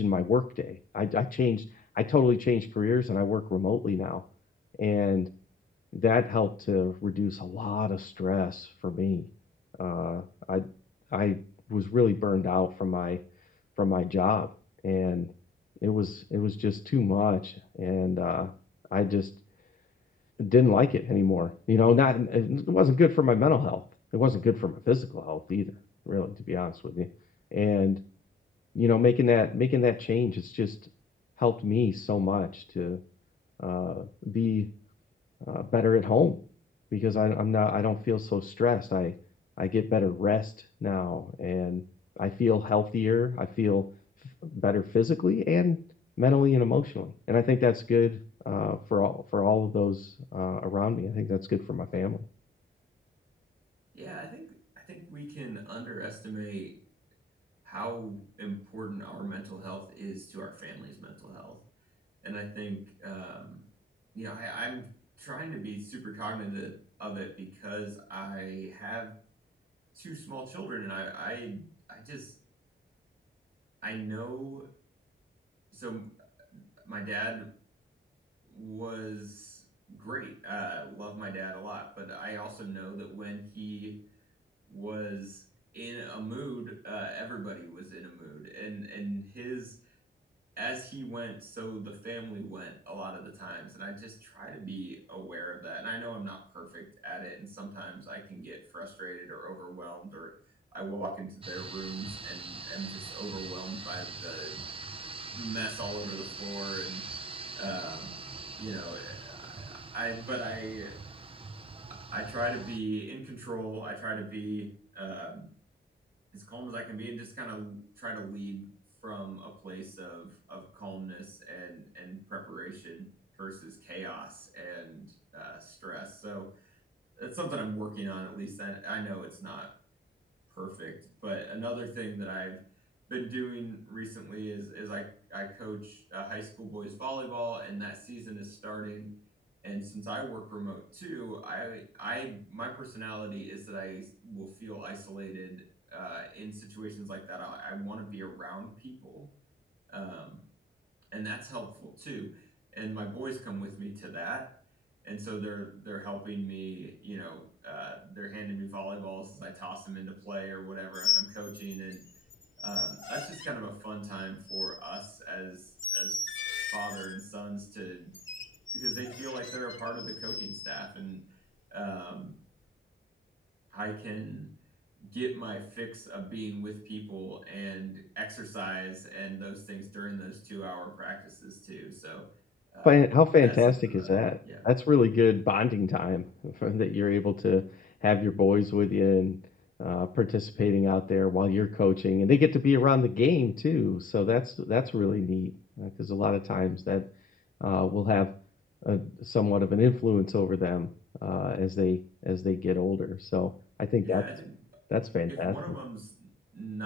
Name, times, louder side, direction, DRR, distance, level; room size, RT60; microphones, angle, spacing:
voice 1, 0.0-1.6 1.9-4.2 4.8-5.3 5.9-9.3 9.8-10.7 11.1-11.4 11.7-13.2 13.8-14.5 14.8-15.3 15.8-18.5 18.9-19.3 20.4-23.8 24.1-25.6 26.1-27.1 27.5-28.0 28.7-30.8 31.4-33.0 33.6-34.7 35.5-36.4 36.9-39.1 39.6-41.8 42.2-43.8 44.4-45.8 46.2-48.2 48.5-52.2 182.8-184.4 184.6-189.4 189.8-195.5 195.8-197.0 197.6-198.3 198.8-200.9 201.2-203.5 203.8-204.2 204.9-205.8, left 5 dB, 45° left, 6 dB, 0.5 m, -26 dB
voice 2, 53.9-56.7 57.6-61.6 62.2-63.7 64.1-64.9 65.2-69.2 69.9-72.3 73.8-74.7 75.7-76.1 76.5-77.5 78.5-84.0 84.7-85.4 85.7-89.9 90.6-100.3 100.7-104.6 105.3-107.3 107.5-108.2 108.6-111.3 111.9-115.5 116.3-118.7 119.0-123.1 123.4-126.8 127.2-129.7 130.5-132.6 133.1-139.1 139.6-145.6 145.9-149.3 149.9-150.4 151.1-154.6 155.0-162.0 162.6-166.2 166.7-168.2 168.7-171.2 171.7-172.3 173.7-174.5 175.0-182.3 182.7-183.0 183.4-184.7 204.0-204.5 205.3-206.8, right 2 dB, 50° right, -4 dB, 6.2 m, -40 dB
sound 1, 101.4-112.8, right 4 dB, 30° right, 0.6 m, -42 dB
sound 2, 160.9-162.0 162.3-163.5 164.2-165.0 165.8-167.2 168.1-170.8, left 5 dB, 80° left, 1.9 m, -34 dB
23.5 x 8.0 x 2.7 m, 0.42 s
wide cardioid pair, 140°, 20 cm